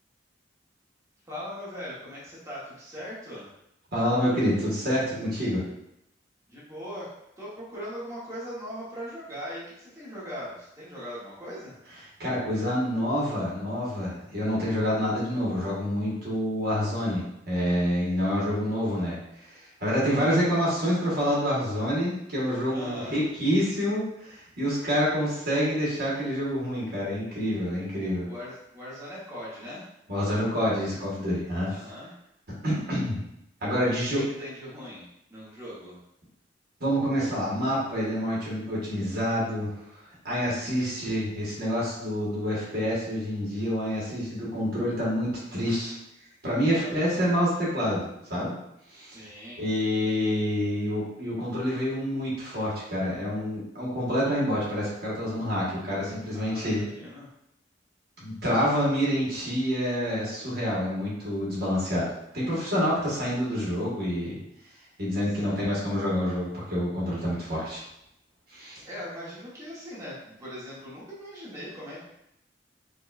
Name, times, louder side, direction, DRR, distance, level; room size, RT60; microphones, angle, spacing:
voice 1, 1.2-3.5 6.5-7.1 7.4-11.8 20.1-20.4 22.6-23.2 27.6-27.7 28.2-29.9 31.7-32.1 33.8-35.0 35.3-36.0 40.6-41.1 46.8-47.2 48.9-50.0 56.3-57.3 65.3-65.7 68.8-72.1, equal, 15° right, -9 dB, 1.0 m, -40 dB
voice 2, 3.9-5.6 12.2-19.2 19.5-28.3 30.1-31.7 32.6-33.2 33.6-34.2 36.8-39.7 40.2-46.0 46.4-48.5 48.9-49.1 49.6-56.8 58.2-62.1 62.3-64.4 65.0-67.8 68.5-68.8, equal, 60° right, -6 dB, 1.3 m, -27 dB
5.0 x 2.2 x 2.4 m, 0.81 s
head